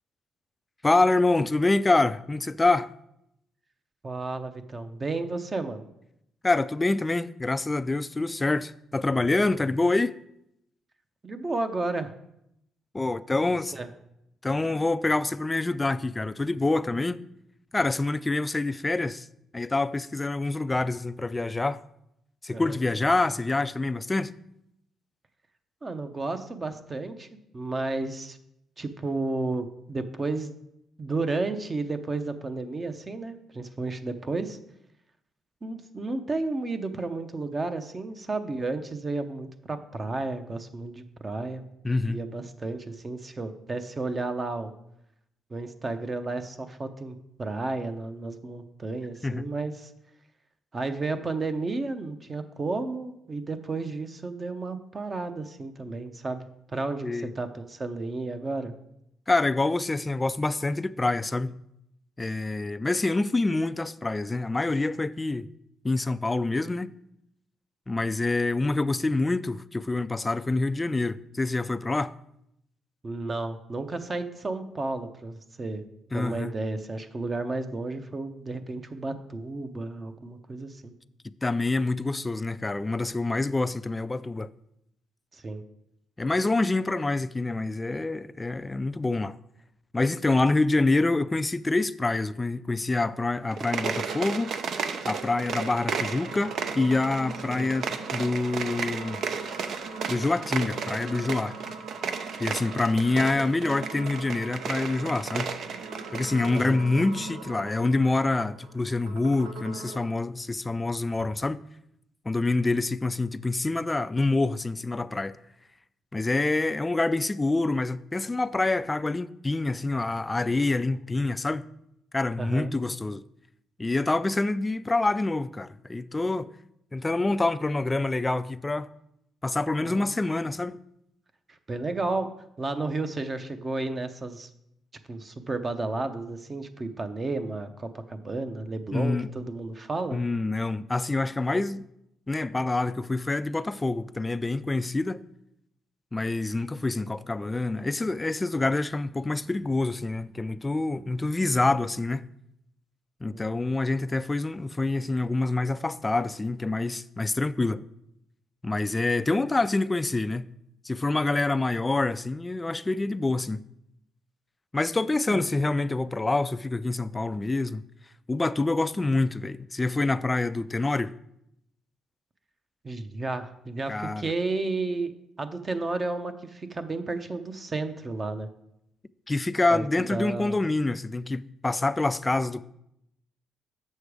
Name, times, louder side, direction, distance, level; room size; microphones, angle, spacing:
voice 1, 0.8-2.9 6.4-10.1 12.9-13.7 14.4-17.2 17.7-19.3 19.5-21.8 22.4-24.3 41.8-42.2 49.2-49.4 57.0-57.3 59.3-61.6 62.2-65.5 65.8-66.9 67.9-72.1 76.1-76.5 81.4-84.5 86.2-89.3 89.9-94.5 95.0-99.2 100.1-101.5 102.4-105.5 106.1-111.6 112.3-115.4 116.1-121.7 122.1-123.2 123.8-126.5 126.9-128.9 129.4-130.8 138.9-139.3 140.1-141.8 142.3-145.2 146.1-152.3 153.2-157.8 158.6-160.5 160.8-163.6 164.7-167.8 168.3-171.1 173.9-174.3 179.3-182.6, left 2 dB, 20° left, 0.3 m, -26 dB
voice 2, 4.0-5.9 11.2-12.1 13.5-13.9 22.5-22.8 25.8-27.3 27.5-28.4 28.8-30.5 31.0-34.6 35.6-41.6 42.1-44.7 45.5-49.9 50.7-58.7 73.0-75.8 76.1-80.9 85.3-85.6 97.5-97.7 106.5-106.8 122.4-122.7 129.7-130.1 131.5-132.3 132.6-134.5 135.1-140.2 153.3-153.7 165.3-165.4 172.8-175.1 175.4-178.5 179.7-180.6, right 3 dB, 30° right, 0.7 m, -32 dB
sound 1, 93.4-106.7, right 6 dB, 65° right, 0.6 m, -34 dB
sound 2, 94.1-110.1, right 3 dB, 90° right, 1.0 m, -42 dB
7.0 x 6.5 x 4.9 m
cardioid pair, 90°, 0 cm